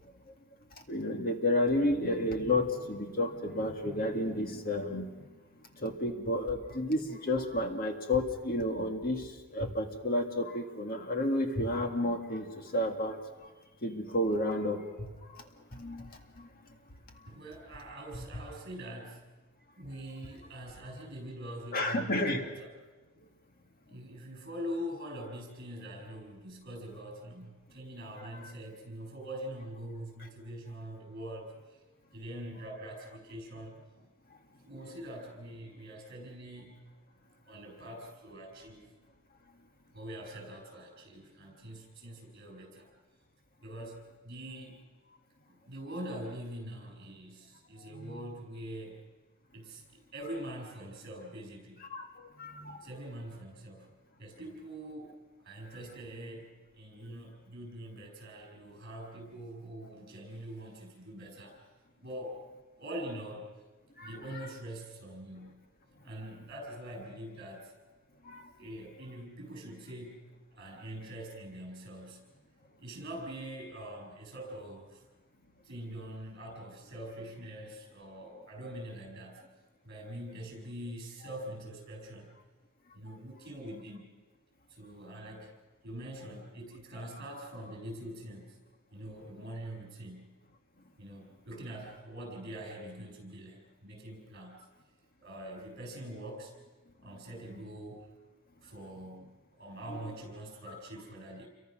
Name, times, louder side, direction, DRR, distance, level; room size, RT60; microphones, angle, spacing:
voice 1, 0.9-5.2 5.8-13.2 13.8-15.4 15.7-16.1 16.4-16.5 21.7-22.4 28.2-28.5 47.8-48.2 51.9-52.1 52.4-52.9 64.0-64.1 68.2-68.5 99.9-100.0, left 1 dB, 45° left, 4 dB, 1.9 m, -31 dB
voice 2, 17.3-19.3 19.8-22.7 23.9-31.8 32.1-33.7 34.6-36.8 37.4-38.9 39.9-42.9 43.6-44.8 45.5-49.0 49.5-51.9 52.8-53.9 54.2-61.5 62.0-62.4 62.8-63.5 64.0-65.7 66.0-67.7 68.6-72.3 72.8-75.0 75.6-79.4 79.8-82.3 82.9-84.1 84.7-85.5 85.8-88.6 88.9-90.4 91.0-94.7 95.2-96.5 97.0-98.1 98.6-101.5, right 1 dB, 45° right, 2 dB, 7.0 m, -44 dB
29.0 x 23.5 x 6.3 m, 1.3 s
head